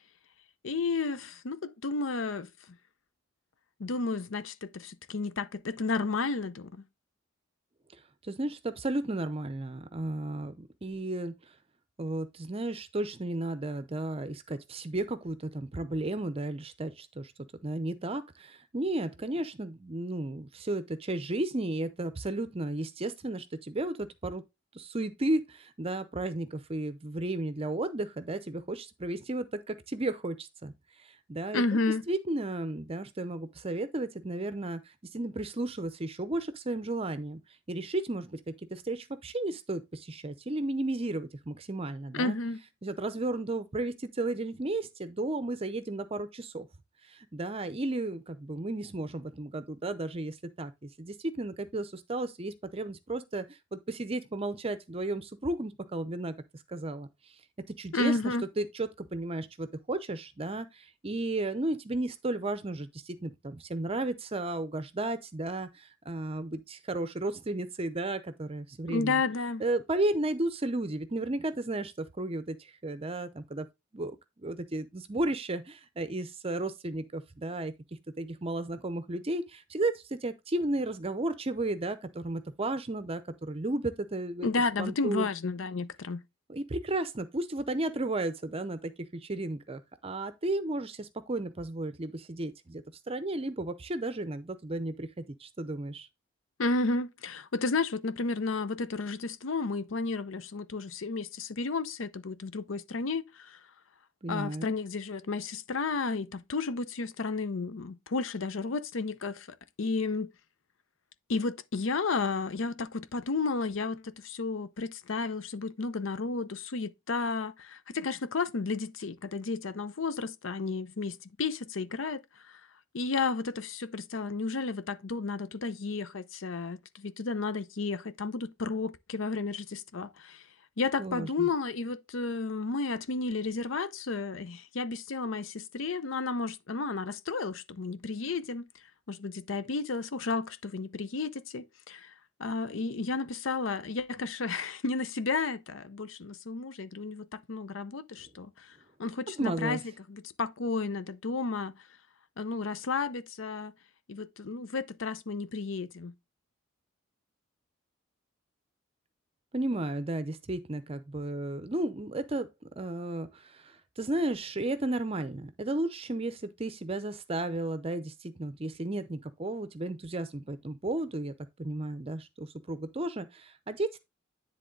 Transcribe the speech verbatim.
И, ф ну, вот думаю, ф думаю, значит, это всё-таки не так, это это нормально, думаю. Ты знаешь, это абсолютно нормально. А, и, э, ты знаешь, точно не надо, да, искать в себе какую-то там проблему, да, или считать, что что-то, да, не так. Нет, конечно, ну, всё это часть жизни, и это абсолютно естественно, что тебе вот в эту пору суеты, да, праздников и времени для отдыха, да, тебе хочется провести вот так, как тебе хочется. Да, и тут Мгм. действительно, да, что я могу посоветовать, это, наверно, действительно прислушиваться еще больше к своим желаниям и решить, может быть, какие-то встречи вообще не стоит посещать или минимизировать их максимально, да. То Мгм. есть от развернутого провести целый день вместе до мы заедем на пару часов, да, или как бы мы не сможем в этом году, да, даже если так. Если действительно накопилась усталость и есть потребность просто вот посидеть, помолчать вдвоем с супругом с бокалом вина, как ты сказала, это чудесно, что Мгм. ты четко понимаешь, чего ты хочешь, да, и, ну, и тебе не столь важно уже действительно там всем нравиться, угождать, да, а, быть хорошей родственницей, да, которая всё время Да-да. Э, поверь, найдутся люди. Ведь наверняка ты знаешь, что в круге вот этих, э, да, там, когда в вот эти сборища, э, из родственников, да, и каких-то таких малознакомых людей, всегда есть, кстати, активные, разговорчивые, да, которым это важно, да, которые любят это эту Да-да, вот им важно, сабантуйку. да, некоторым. И прекрасно, пусть вот они отрываются, да, на таких вечеринках, а ты можешь се спокойно позволить либо сидеть где-то в стороне, либо вообще даже иногда туда не приходить. Что думаешь? Мгм. Вот ты знаешь, вот, например, на вот это Рождество мы планировали, что мы тоже все вместе соберемся. Это будет в другой стране. А, в Понимаю. стране, где живет моя сестра, и там тоже будет с её стороны, м, больше даже родственников. И, м, и вот я я вот так вот подумала, я вот это всё представила, что будет много народу, суета. Хотя, конечно, классно для детей, когда дети одного возраста, они вместе бесятся, играют. И я вот это всё представила: неужели вот так ду надо туда ехать, э, т ведь туда надо ехать, там будут пробки во время Рождества. Я так Сложно. подумала, и вот, э, мы отменили резервацию. Я объяснила моей сестре, но она, может, ну, она расстроилась, что мы не приедем. Может быть, где-то обиделась: "Ох, жалко, что вы не приедете". А, и я написала, я, конечно, не на себя это, больше на своего мужа. Я говорю: "У него так много работы, что он хочет на Отмазалась. праздниках быть спокойно, да, дома, э, ну, расслабиться. И вот, ну, в этот раз мы не приедем". Понимаю, да, действительно, как бы, ну, это, э, ты знаешь, и это нормально. Это лучше, чем если б ты себя заставила, да, и действительно, вот если нет никакого у тебя энтузиазма по этому поводу, я так понимаю, да, что у супруга тоже, а дети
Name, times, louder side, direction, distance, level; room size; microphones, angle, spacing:
voice 1, 0.6-2.5 3.8-6.8 31.5-32.0 42.1-42.6 57.9-58.4 68.9-69.6 84.4-86.2 96.6-103.6 104.3-109.5 109.8-110.3 111.3-122.2 122.5-122.6 122.9-130.4 130.8-138.6 139.1-142.1 142.4-148.7 149.0-149.8 150.1-151.8 152.4-153.7 154.1-156.1, left 3 dB, 80° left, 0.6 m, -32 dB
voice 2, 8.2-11.3 12.0-17.3 17.6-24.4 24.7-30.7 31.0-31.8 32.1-34.8 35.1-37.4 37.7-38.4 38.7-42.4 42.8-46.7 47.1-56.3 56.7-57.1 57.8-69.2 69.6-73.7 73.9-77.7 78.2-84.5 84.8-85.3 86.5-88.9 89.2-96.1 104.2-104.7 131.0-131.5 149.4-149.8 159.5-162.5 162.8-171.3 171.6-174.0, right 2 dB, 30° right, 0.6 m, -33 dB
10.0 x 3.5 x 3.8 m
head